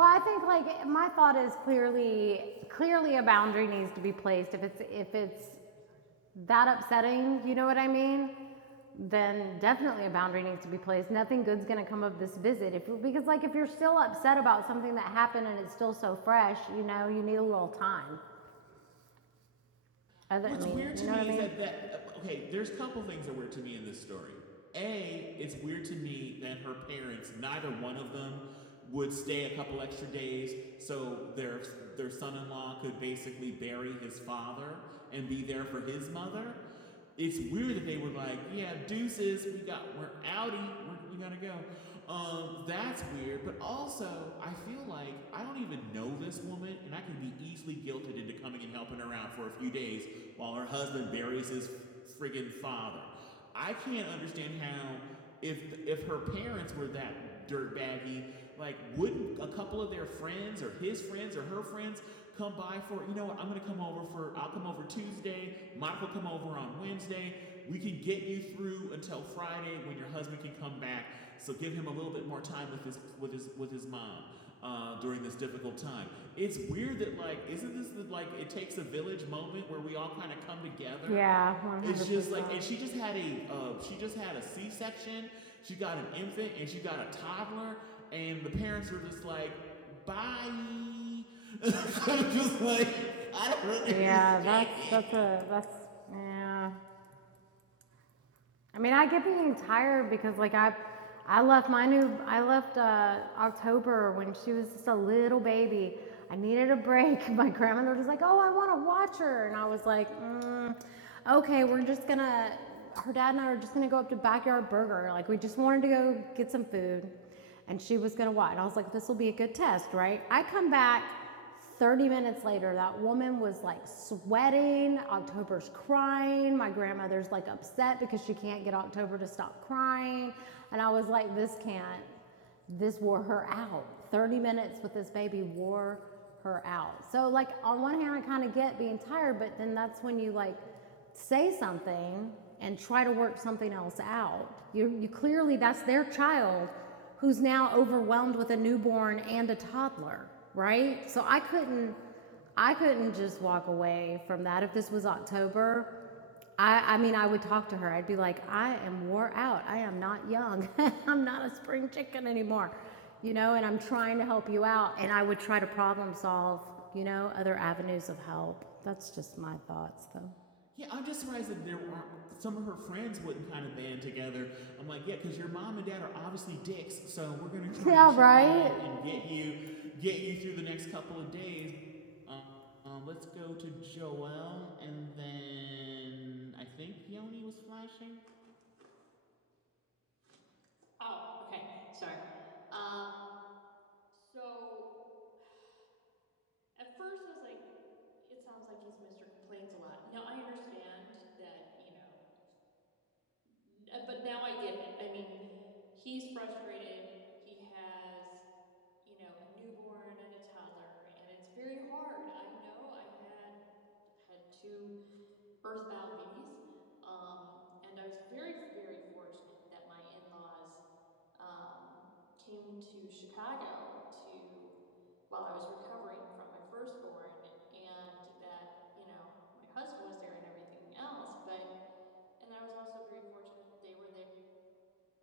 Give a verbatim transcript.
Well, I think like my thought is clearly, clearly a boundary needs to be placed. If it's, if it's that upsetting, you know what I mean? Then definitely a boundary needs to be placed. Nothing good's going to come of this visit. If, because like if you're still upset about something that happened and it's still so fresh, you know, you need a little time. Other, What's I mean, weird to you know me is I mean? that, that, okay, there's a couple things that are weird to me in this story. A, it's weird to me that her parents, neither one of them would stay a couple extra days so their their son-in-law could basically bury his father and be there for his mother. It's weird that they were like, yeah, deuces, we got, we're outie, we're, we gotta go. Um, that's weird, but also, I feel like I don't even know this woman, and I can be easily guilted into coming and helping her out for a few days while her husband buries his friggin' father. I can't understand how, if if her parents were that dirtbaggy, like, wouldn't a couple of their friends or his friends or her friends come by for, you know what, I'm going to come over for, I'll come over Tuesday, Mike will come over on Wednesday, we can get you through until Friday when your husband can come back, so give him a little bit more time with his with his, with his mom uh, during this difficult time. It's weird that, like, isn't this the, like, it takes a village moment where we all kind of come together? Yeah, one hundred percent. It's just like, and she just had a, uh, she just had a C-section, she got an infant, and she got a toddler, and the parents were just like, bye. Just like, I don't really yeah, understand. that's that's a that's yeah. I mean, I get being tired because like I I left my new I left uh, October when she was just a little baby. I needed a break. My grandmother was like, "Oh, I want to watch her," and I was like, mm, "Okay, we're just gonna." Her dad and I are just gonna go up to Backyard Burger. Like we just wanted to go get some food, and she was gonna watch. And I was like, "This will be a good test, right?" I come back. thirty minutes later, that woman was like sweating, October's crying, my grandmother's like upset because she can't get October to stop crying, and I was like, this can't, this wore her out. thirty minutes with this baby wore her out. So like on one hand, I kind of get being tired, but then that's when you like say something and try to work something else out. You, you clearly, that's their child who's now overwhelmed with a newborn and a toddler. Right? So I couldn't, I couldn't just walk away from that. If this was October, I, I mean, I would talk to her. I'd be like, I am wore out. I am not young. I'm not a spring chicken anymore, you know, and I'm trying to help you out. And I would try to problem solve, you know, other avenues of help. That's just my thoughts though. Yeah, I'm just surprised that there were some of her friends wouldn't kind of band together. I'm like, yeah, because your mom and dad are obviously dicks, so we're gonna try yeah, right? and get you get you through the next couple of days. Uh, uh, let's go to Joelle, and then I think Yoni was flashing. Oh, okay, sorry. Um, so at first I was like, it sounds like he's Mister Complains a lot. Now I understand that, you know, but now I get it. I mean, he's frustrated. He has, you know, a newborn and a toddler, and it's very hard. I know. I've had had two earthbound babies, um, and I was very, very fortunate that my in-laws um, came to Chicago to while I was recovering from my firstborn, and that, you know, my husband was there and everything else, but, and I was also very fortunate that they were there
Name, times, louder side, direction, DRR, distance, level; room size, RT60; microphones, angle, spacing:
voice 1, 0.0-5.3 6.4-8.3 8.9-18.2 20.3-21.5 81.1-82.0 82.4-82.6 93.9-94.6 94.9-95.7 96.1-96.8 98.7-117.1 117.4-121.0 121.6-132.0 132.7-136.0 136.4-140.5 141.2-142.3 142.6-144.5 144.7-146.7 147.2-150.3 150.5-151.9 152.6-155.8 156.6-166.6 166.9-168.6 168.8-170.3 177.7-179.2, right 7 dB, 55° right, 13 dB, 0.4 m, -29 dB
voice 2, 20.4-24.4 24.7-30.5 30.8-34.8 35.1-51.7 52.1-55.0 55.4-81.2 81.8-89.5 89.8-95.3 170.8-172.0 172.4-178.1 178.4-181.8 182.3-182.4 182.8-188.2, right 1 dB, 20° right, 2 dB, 1.4 m, -40 dB
voice 3, 191.0-193.2 194.2-194.9 195.4-195.9 196.8-197.6 198.2-202.2 203.7-205.5 206.0-207.1 207.4-208.3 209.1-213.6 214.2-215.2 215.6-216.5 217.0-220.8 221.4-222.1 222.4-224.7 225.3-228.7 229.0-231.7 232.4-234.2, right 1 dB, 80° right, -2 dB, 4.2 m, -48 dB
27.5 x 24.5 x 4.1 m, 2.7 s
head